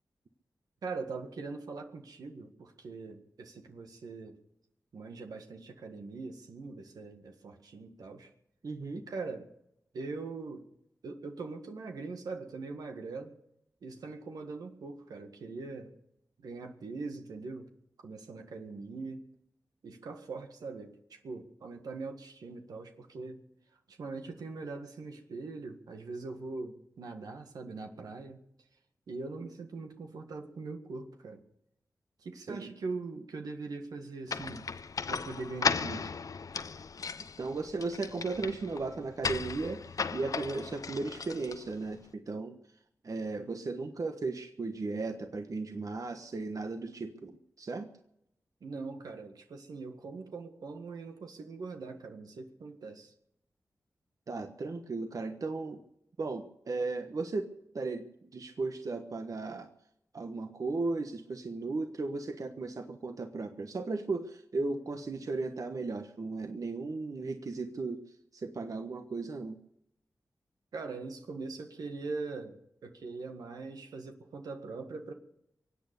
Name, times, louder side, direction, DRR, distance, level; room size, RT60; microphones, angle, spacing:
voice 1, 0.8-4.4 4.9-8.3 8.9-9.5 9.9-10.7 11.0-13.3 13.8-15.9 16.4-17.7 18.0-19.3 19.8-23.4 23.9-28.4 29.1-31.4 32.2-34.7 35.1-36.1 48.6-53.1 70.7-75.1, right 3 dB, 90° right, 4 dB, 1.8 m, -42 dB
voice 2, 8.6-9.0 32.3-32.7 37.4-42.6 43.0-47.9 54.3-55.8 56.2-59.7 60.1-68.0 68.3-69.6, right 3 dB, 65° right, 6 dB, 1.3 m, -36 dB
sound 1, 34.3-41.9, left 5 dB, 65° left, 0.7 m, -36 dB
23.5 x 8.5 x 7.0 m, 0.78 s
cardioid pair, 45°, 6 cm